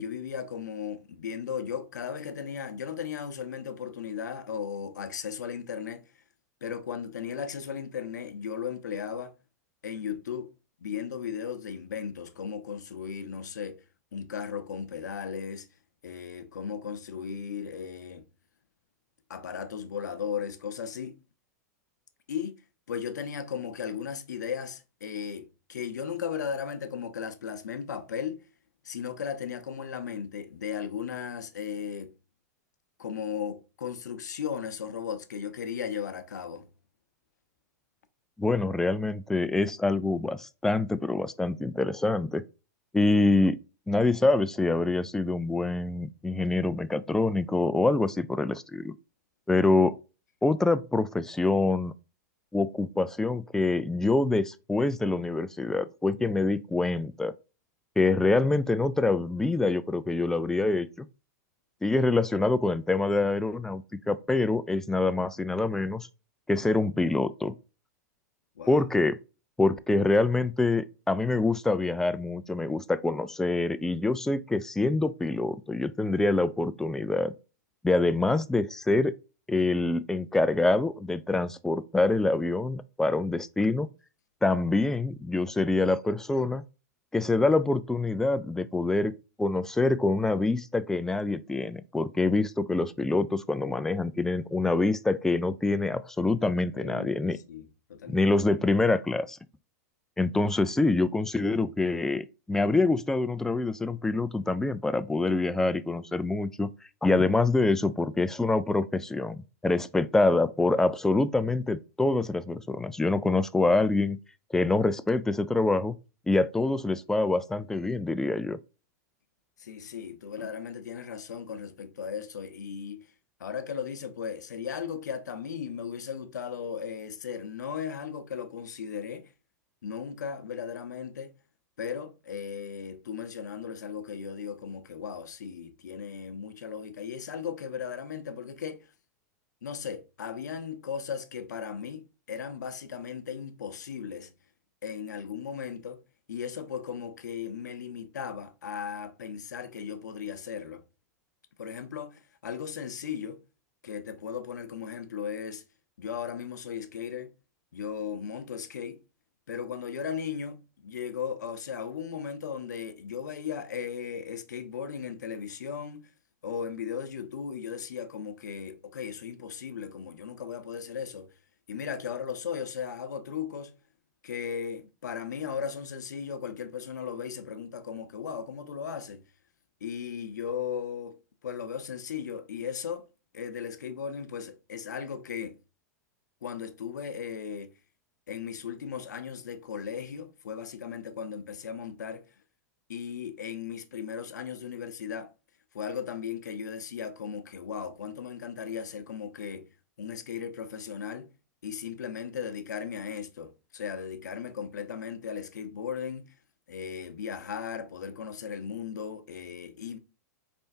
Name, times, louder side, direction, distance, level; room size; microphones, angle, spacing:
voice 1, 0.0-6.1 6.6-9.3 9.8-10.5 10.8-13.8 14.1-15.7 16.0-18.3 19.3-21.2 22.3-22.6 22.9-28.4 28.8-32.1 33.0-36.7 68.6-68.8 96.6-98.3 119.6-123.1 123.4-129.3 129.8-131.3 131.8-138.9 139.6-144.3 144.8-146.0 146.3-150.8 151.6-153.4 153.8-155.6 156.0-157.3 157.7-159.0 159.5-166.1 166.4-171.3 171.7-173.7 174.2-179.2 179.8-183.1 183.3-185.6 186.4-187.7 188.3-192.2 192.9-195.3 195.7-199.7 200.0-201.3 201.6-206.3 206.7-210.0, left 7 dB, 80° left, 0.7 m, -36 dB
voice 2, 38.4-42.4 42.9-43.6 43.9-49.0 49.5-49.9 50.4-51.9 52.5-57.3 58.0-61.1 61.8-66.1 66.5-67.5 68.7-69.2 69.6-77.3 77.8-79.1 79.5-83.9 84.4-86.6 87.1-89.1 89.4-97.4 98.1-99.4 100.2-106.7 107.0-114.2 114.5-116.0 116.3-118.6, left 2 dB, 5° left, 0.3 m, -25 dB
4.4 x 3.4 x 2.7 m
hypercardioid pair, 110°, 9 cm